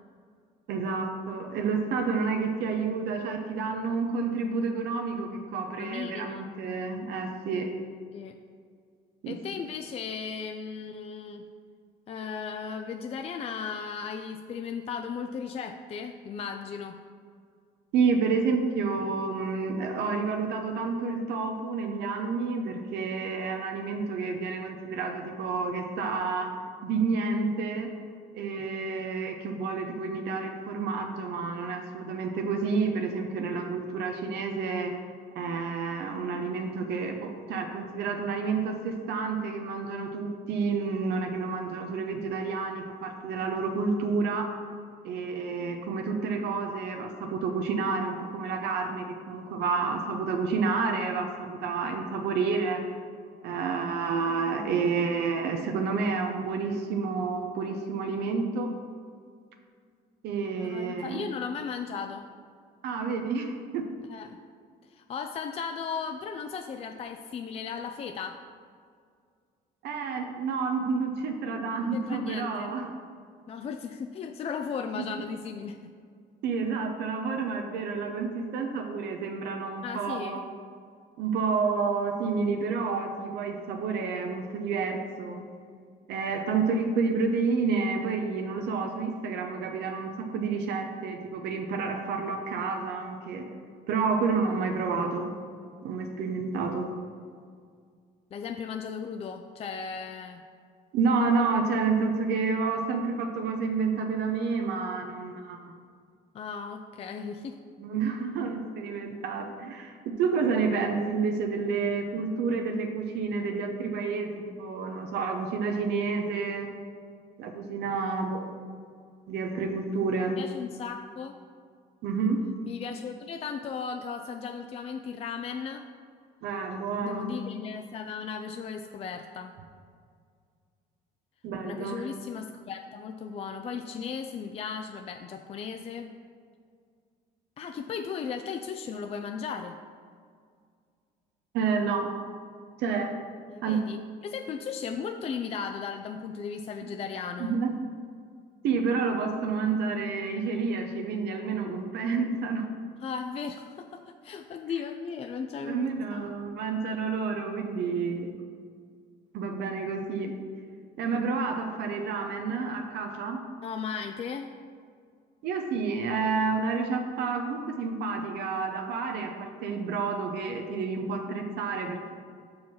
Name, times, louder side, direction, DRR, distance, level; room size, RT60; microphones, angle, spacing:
voice 1, 0.7-7.7 9.2-9.3 17.9-26.5 26.8-27.9 28.3-35.0 35.3-44.5 45.0-52.8 53.4-58.7 60.2-61.3 62.8-63.9 69.8-72.9 75.0-75.1 76.4-80.5 81.2-85.4 86.1-93.5 93.9-95.3 95.8-96.9 100.9-105.7 107.8-116.7 117.4-118.4 119.3-120.4 122.0-122.4 126.4-127.3 131.4-132.0 141.5-142.1 142.8-143.2 143.6-143.8 147.4-147.8 148.6-152.6 155.7-158.3 159.3-160.3 161.0-163.4 165.4-172.1, right 4 dB, 75° right, 3 dB, 0.8 m, -29 dB
voice 2, 5.8-6.5 8.1-8.4 9.3-11.4 12.1-17.0 60.6-62.3 64.1-64.4 64.9-68.4 71.9-72.8 73.5-75.9 79.8-80.4 98.3-100.4 106.3-107.6 117.9-118.2 120.4-121.3 122.7-125.9 127.0-129.6 131.6-136.1 137.6-139.8 143.5-147.6 153.0-156.4 163.6-164.5, left 6 dB, 35° left, 5 dB, 0.4 m, -36 dB
5.5 x 4.7 x 6.2 m, 2.1 s
cardioid pair, 110°, 17 cm